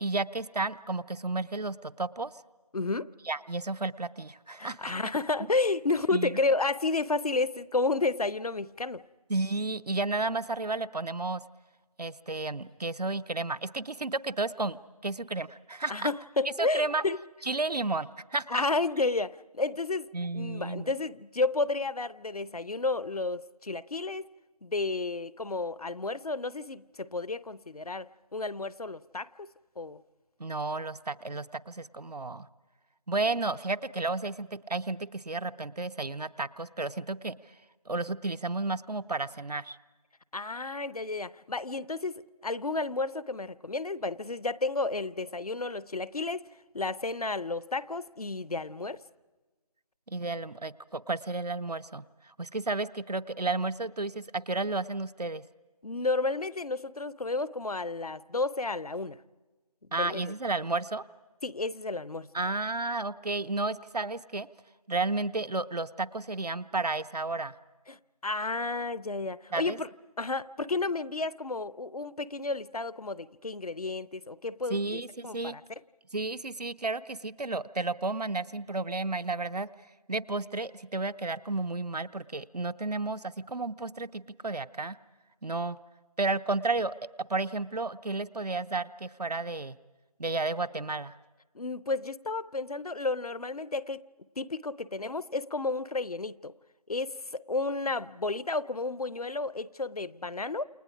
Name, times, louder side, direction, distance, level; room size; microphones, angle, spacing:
voice 1, 0.0-2.3 3.2-4.9 5.4-5.5 6.1-6.4 9.3-11.4 12.0-16.1 16.4-17.0 17.4-18.7 20.1-20.9 30.4-32.5 33.1-37.3 37.9-39.8 50.1-55.4 59.9-61.0 62.3-64.5 64.9-67.6 69.5-69.8 74.7-75.6 76.1-79.7 80.1-85.0 85.4-85.8 86.2-89.8 90.2-91.2, right 3 dB, 85° right, 0.8 m, -32 dB
voice 2, 2.7-3.1 4.6-9.0 15.9-17.2 18.5-20.1 20.3-24.3 24.6-29.5 29.8-30.0 40.3-46.4 46.7-49.0 55.8-59.2 60.0-60.3 61.4-62.3 67.9-68.0 68.2-69.9 70.2-75.6 91.5-94.0 94.4-96.5 96.9-100.6, left 3 dB, 70° left, 0.7 m, -31 dB
29.0 x 29.0 x 5.0 m
figure-of-eight pair, 170°, 20 cm